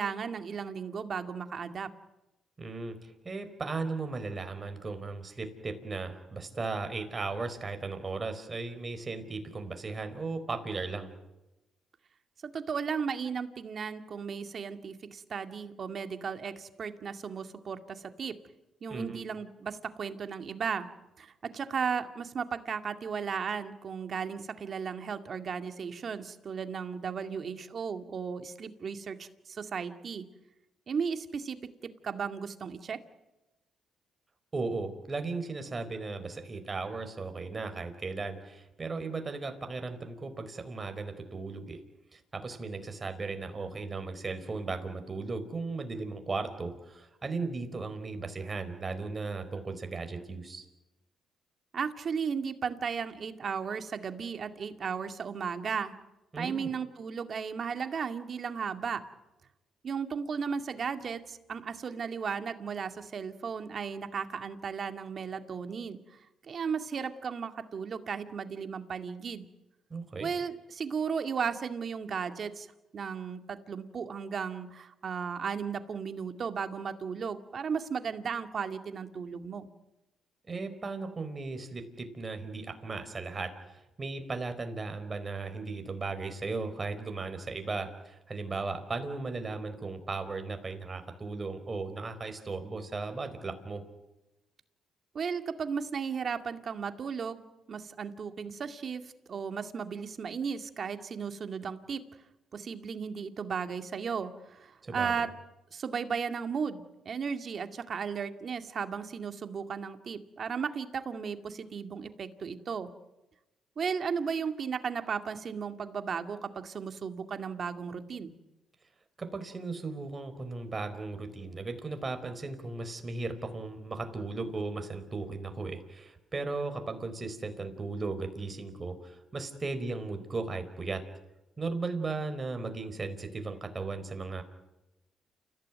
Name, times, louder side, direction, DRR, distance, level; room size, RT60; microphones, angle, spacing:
voice 1, 0.0-1.9 12.4-18.4 18.8-20.9 21.2-30.3 30.9-31.6 31.8-33.0 51.7-56.0 56.4-59.1 59.8-66.0 66.4-69.5 70.2-72.7 72.9-79.7 95.1-102.0 102.5-105.3 105.7-112.9 113.8-118.4, right 6 dB, 50° right, 8 dB, 2.1 m, -35 dB
voice 2, 2.6-11.1 18.9-19.2 34.5-41.8 42.1-50.7 56.3-56.7 69.9-70.3 80.5-93.8 104.8-105.1 119.2-131.1 131.6-134.4, right 3 dB, 30° right, 7 dB, 4.4 m, -36 dB
29.5 x 16.0 x 9.4 m, 0.99 s
cardioid pair, 90°, 0 cm